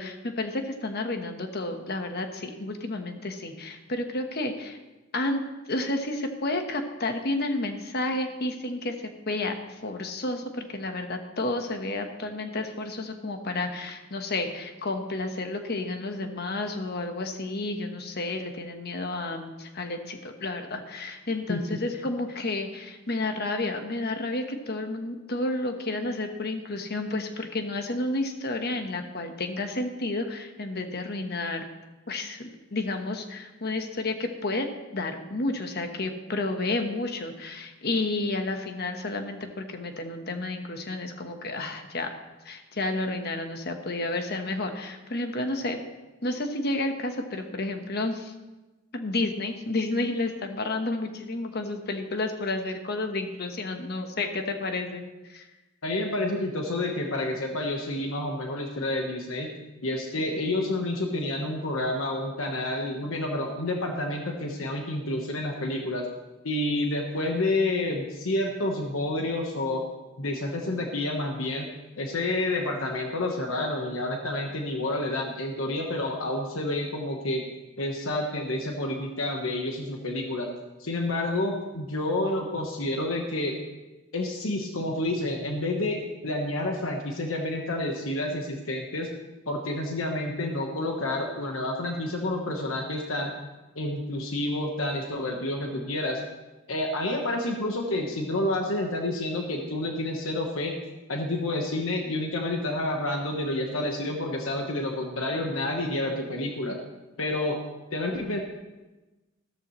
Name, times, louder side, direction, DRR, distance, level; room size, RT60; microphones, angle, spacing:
voice 1, 0.0-4.8 5.1-5.4 5.7-9.6 9.8-31.7 32.1-34.7 34.9-42.1 42.4-45.8 46.2-48.3 48.9-55.4, left 2 dB, 50° left, 5 dB, 1.3 m, -31 dB
voice 2, 55.8-59.5 59.8-66.1 66.4-69.8 70.2-71.7 72.0-77.4 77.8-80.5 80.8-83.6 84.1-89.1 89.5-93.3 93.7-96.2 96.7-100.8 101.1-106.8 107.2-107.6 107.9-108.4, left 1 dB, 85° left, 2 dB, 1.2 m, -29 dB
14.5 x 13.5 x 3.2 m, 1.1 s
head